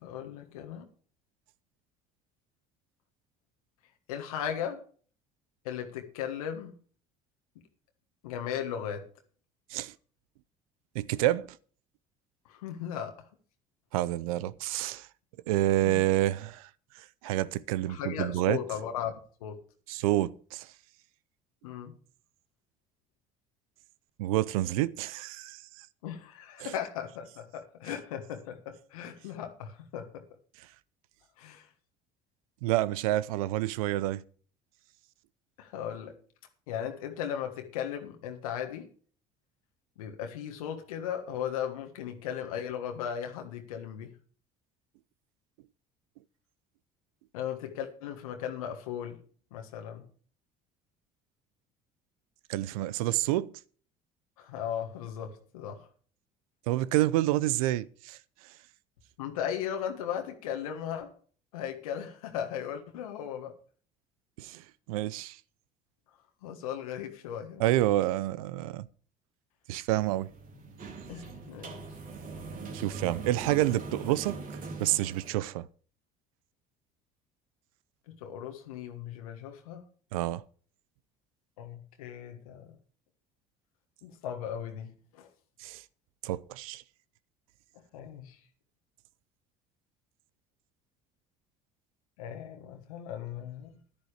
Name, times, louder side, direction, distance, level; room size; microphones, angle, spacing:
voice 1, 0.0-0.9 4.1-4.8 5.6-6.7 8.2-9.1 12.5-13.2 15.8-16.0 17.9-19.1 19.4-19.6 21.6-21.9 26.0-30.2 31.4-31.7 35.6-36.2 36.7-38.9 40.0-44.1 47.3-49.2 49.5-50.0 54.4-55.9 59.2-61.1 61.5-63.5 66.4-67.6 71.1-71.7 78.2-79.8 81.6-82.8 84.0-85.3 87.9-88.4 92.2-93.7, left 9 dB, 90° left, 1.5 m, -37 dB
voice 2, 10.9-11.5 13.9-15.1 15.5-16.7 17.2-18.6 19.9-20.7 24.2-25.9 26.6-26.7 32.6-34.2 52.5-53.5 56.7-58.2 64.4-64.6 64.9-65.4 67.6-68.9 69.7-70.3 72.7-74.4 74.8-75.7 80.1-80.4 85.6-85.8 86.2-86.8, right 15 dB, 85° right, 0.6 m, -28 dB
sound 1, 69.9-75.3, right 4 dB, 50° right, 3.0 m, -42 dB
10.5 x 10.5 x 4.9 m
hypercardioid pair, 70°, 18 cm